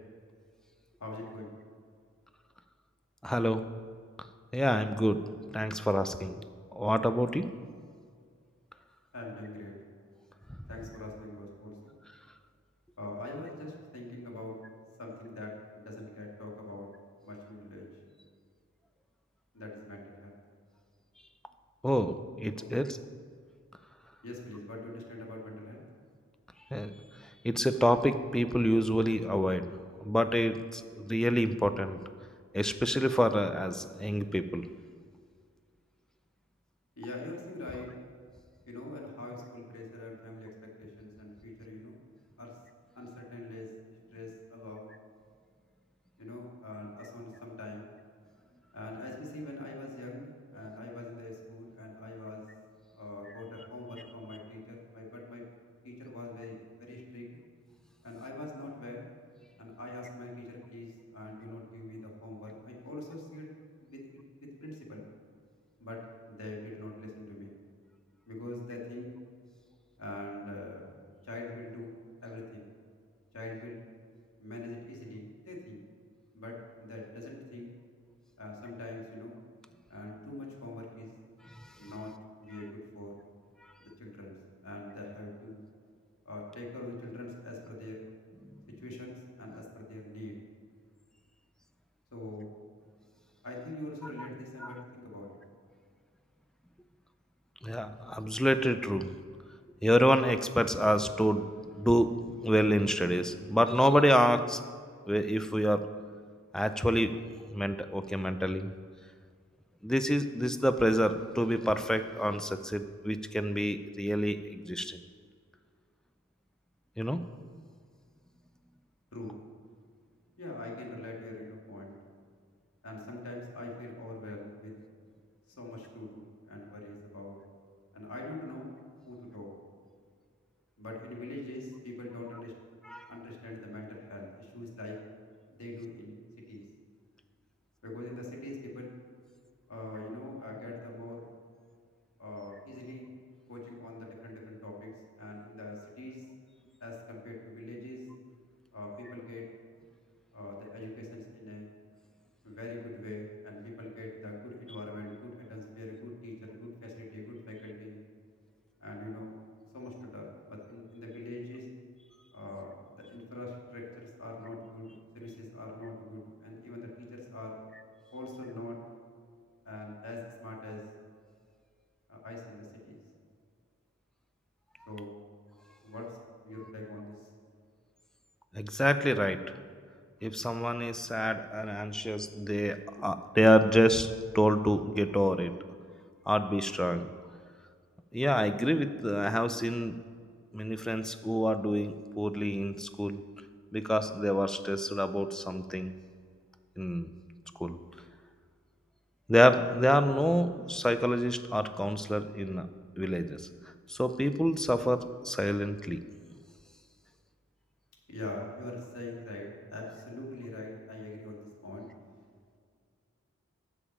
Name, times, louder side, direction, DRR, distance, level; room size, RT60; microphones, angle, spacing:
voice 1, 1.0-1.5 9.1-9.7 10.7-11.9 13.0-14.6 15.0-16.9 17.2-17.9 19.5-20.3 22.5-22.7 24.2-25.8 37.0-37.9 38.7-40.5 40.8-42.0 42.4-42.5 42.9-43.7 44.1-44.9 46.2-47.8 48.7-52.4 52.9-55.4 55.8-57.2 58.0-59.1 59.6-63.5 63.8-64.0 64.4-65.0 65.8-66.0 66.3-67.6 68.3-69.1 70.0-70.9 71.2-71.9 72.2-72.7 73.3-73.8 74.4-75.8 76.3-76.5 76.8-77.7 78.4-79.4 79.9-81.1 81.8-82.1 82.4-83.2 83.8-84.4 84.6-85.6 86.3-88.0 88.8-90.4 92.1-92.5 93.4-95.3 119.1-119.3 120.4-122.0 122.8-124.8 125.6-127.3 127.9-128.7 129.1-129.5 130.8-132.5 133.1-135.0 135.5-136.1 136.5-136.6 137.8-138.9 139.7-141.3 142.2-143.0 143.5-144.9 145.2-146.2 146.8-148.0 148.7-149.4 150.3-151.7 152.4-158.0 158.8-159.4 159.7-161.7 162.3-167.6 168.1-168.7 169.6-170.8 172.1-173.0 174.9-175.2 175.8-176.2 176.4-177.3 208.1-209.4 209.7-211.9, left 2 dB, 80° left, -1 dB, 2.1 m, -43 dB
voice 2, 3.2-3.7 4.5-6.4 6.7-7.5 21.8-22.9 26.7-27.0 27.4-32.0 32.5-34.7 94.6-94.7 97.6-99.1 99.8-101.5 101.7-102.1 102.4-104.6 105.1-105.8 106.5-107.2 107.5-108.7 109.8-115.0 117.0-117.2 132.9-133.1 178.5-179.4 180.2-185.5 186.3-187.1 188.1-190.0 190.5-193.2 193.7-195.9 196.8-197.1 197.6-197.8 199.3-202.6 203.0-203.5 203.9-206.0, equal, 5° left, 10 dB, 0.4 m, -28 dB
8.5 x 7.1 x 7.3 m, 2.1 s
head